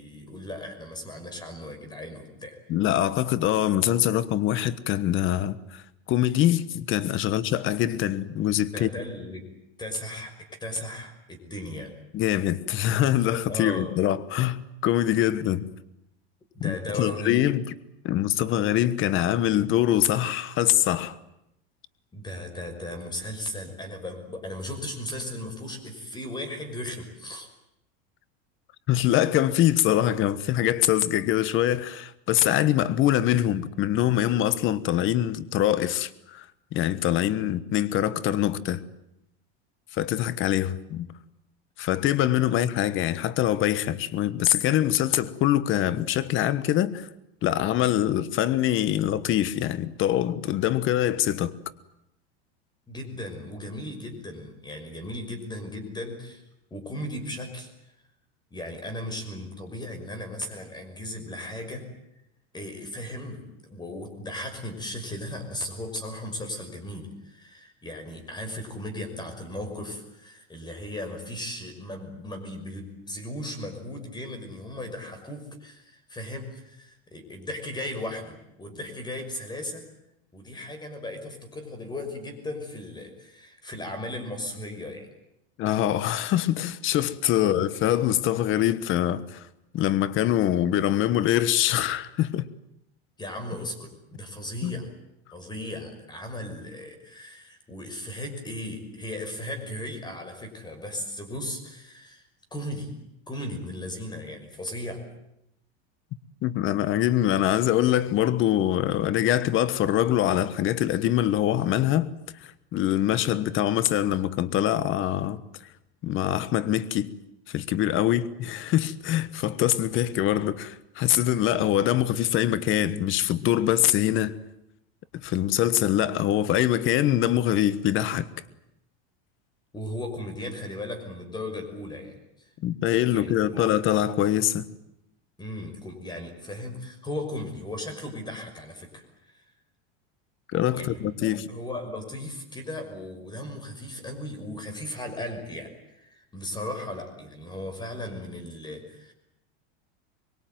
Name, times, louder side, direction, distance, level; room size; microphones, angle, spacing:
voice 1, 0.0-2.6 8.7-9.5 9.8-11.9 13.5-13.9 16.5-17.5 22.1-27.5 42.5-42.6 52.9-56.4 56.7-57.7 58.5-61.9 62.5-79.8 80.3-85.1 87.3-87.6 93.2-94.9 95.3-102.2 102.5-102.9 103.3-105.1 129.7-132.2 133.1-133.7 135.4-139.0 139.3-139.4 140.7-149.1, left 1 dB, 15° left, 5.9 m, -36 dB
voice 2, 2.7-5.8 6.1-8.9 12.1-15.7 16.6-17.7 18.0-21.2 28.9-38.8 39.9-41.1 41.8-47.1 47.4-51.5 85.6-89.5 89.7-92.5 94.6-94.7 106.4-112.1 112.4-115.4 116.0-117.1 117.5-124.3 125.1-128.3 132.6-134.7 140.5-141.5, left 12 dB, 35° left, 1.3 m, -24 dB
24.0 x 23.5 x 9.3 m
supercardioid pair, 140°, 33 cm